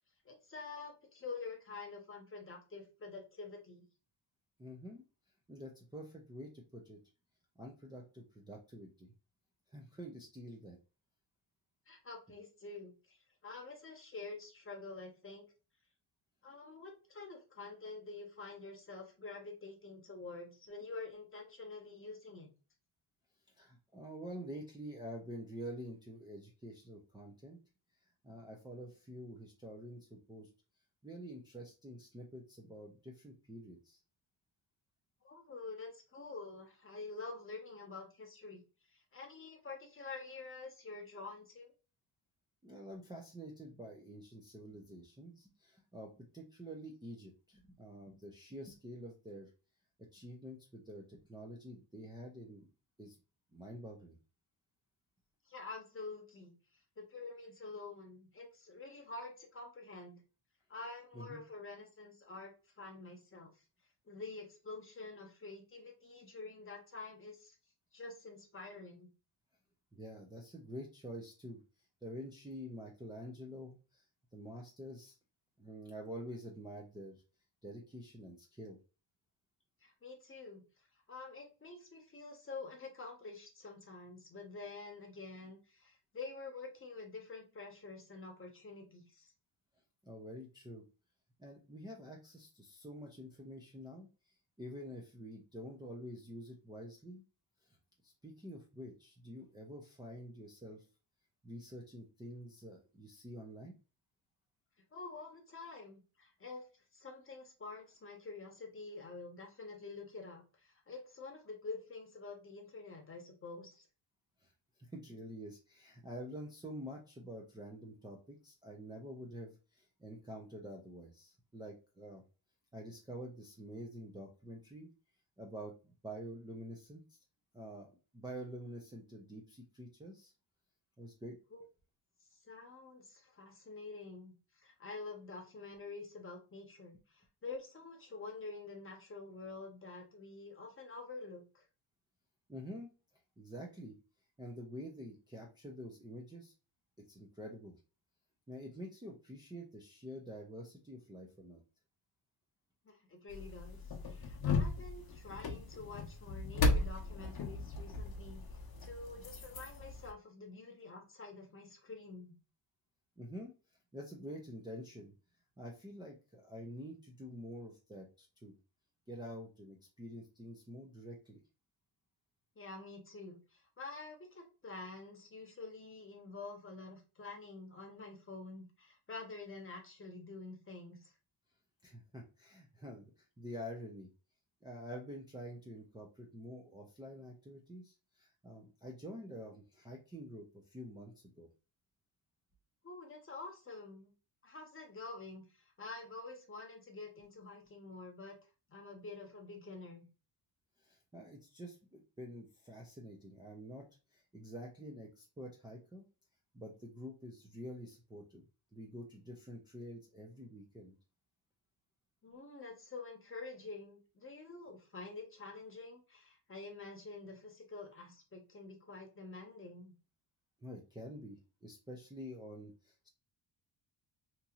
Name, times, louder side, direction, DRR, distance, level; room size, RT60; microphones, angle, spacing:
voice 1, 0.2-3.9 11.9-15.4 16.4-22.5 35.2-38.6 38.9-41.7 55.5-56.5 57.0-60.2 60.7-63.6 64.1-67.6 67.9-69.1 79.8-80.6 81.1-89.3 104.9-106.7 106.9-113.9 131.5-131.6 132.4-141.6 152.8-162.4 172.6-181.1 192.8-194.1 194.4-198.4 198.7-200.1 212.2-219.9, left 3 dB, 25° left, 2 dB, 1.0 m, -48 dB
voice 2, 4.6-5.0 5.5-7.0 7.6-9.1 9.7-10.8 23.6-27.6 28.0-30.5 31.0-34.0 42.6-49.5 50.0-52.7 53.0-53.2 53.5-54.2 61.1-61.4 69.9-71.6 72.0-74.1 74.3-75.2 75.6-77.2 77.6-78.8 90.0-90.8 91.4-97.2 98.0-100.8 101.4-103.7 114.4-114.5 114.8-122.2 122.7-124.9 125.4-125.7 126.0-127.2 127.5-127.9 128.1-130.3 131.0-131.4 142.5-142.9 143.4-144.0 144.4-146.5 147.0-147.7 148.5-151.6 163.2-163.5 163.9-165.1 165.6-168.6 169.1-171.4 181.8-184.1 184.6-191.5 200.8-206.1 206.5-208.4 208.7-211.0 220.6-223.1, equal, 10° right, -2 dB, 0.5 m, -48 dB
sound 1, 153.3-160.1, left 3 dB, 50° left, 0.8 m, -36 dB
2.9 x 2.7 x 2.3 m, 0.32 s
cardioid pair, 110°, 48 cm